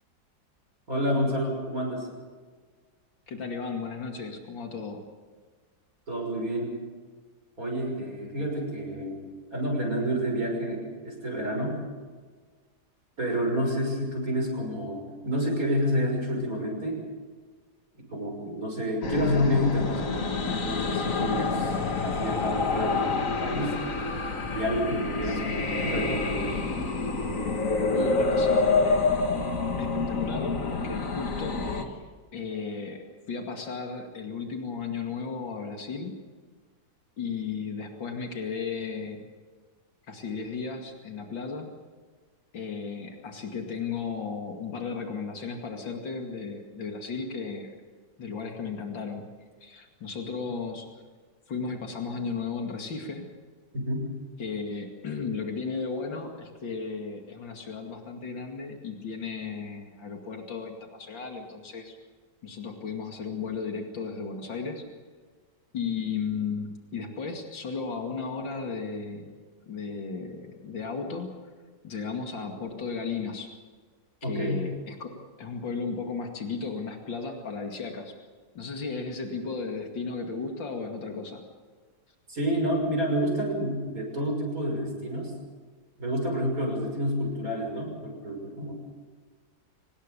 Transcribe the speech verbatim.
Hola Gonzalo, ¿cómo andas? ¿Qué tal, Iván? Buenas noches. ¿Cómo va todo? Todo muy bien. Oye, eh, fíjate que ando planeando ir de viaje este verano, pero no sé si tú tienes como, no sé qué viajes hayas hecho últimamente y como, no sé, quiero hacer un viaje internacional, entonces no sé si tú hayas, has viajado fuera de tu país y algo que me pudieras como recomendar. Uh, bueno, sí, eh, espectacular porque justo eh, fui a pasar el último año nuevo a Brasil y después me quedé casi diez días en la playa. Eh, así que tengo un par de recomendaciones para hacerte de, de Brasil, que, de lugares que me encantaron. Nosotros fuimos y pasamos año nuevo en Recife, Ujú. que lo que tiene de bueno es que es una ciudad bastante grande y tiene aeropuerto internacional. Entonces nosotros pudimos hacer un vuelo directo desde Buenos Aires y, y después, solo a una hora de, de- de auto, llegamos a Puerto de Galinas, Ok. que es, co- es un pueblo un poco más chiquito con unas playas paradisíacas. No sé si es ese tipo de destino que te gusta o es otra cosa. Sí, no, mira, me gustan de todo tipo de destinos. Me gusta, por ejemplo, los destinos culturales, ¿no? Por ejemplo, como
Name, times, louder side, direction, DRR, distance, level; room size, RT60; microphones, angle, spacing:
voice 1, 0.9-2.1 6.1-6.7 7.6-9.2 9.5-11.8 13.2-17.0 18.1-21.7 22.0-23.7 24.5-26.6 53.7-54.0 74.2-74.6 82.3-85.3 86.0-88.7, equal, 50° right, 1 dB, 6.7 m, -29 dB
voice 2, 3.3-5.0 21.1-21.5 25.2-25.4 27.9-29.3 29.8-32.0 32.3-36.1 37.2-39.2 40.1-41.7 42.5-47.7 48.2-49.3 49.6-50.9 51.5-53.3 54.4-62.0 62.4-64.8 65.7-69.3 69.7-71.3 71.8-73.5 74.2-75.1 75.4-78.1 78.5-81.4, left 5 dB, 90° left, 3 dB, 3.1 m, -35 dB
sound 1, 19.0-31.8, left 4 dB, 45° left, 2.1 m, -28 dB
24.5 x 19.5 x 6.9 m, 1.5 s
omnidirectional pair, 2.0 m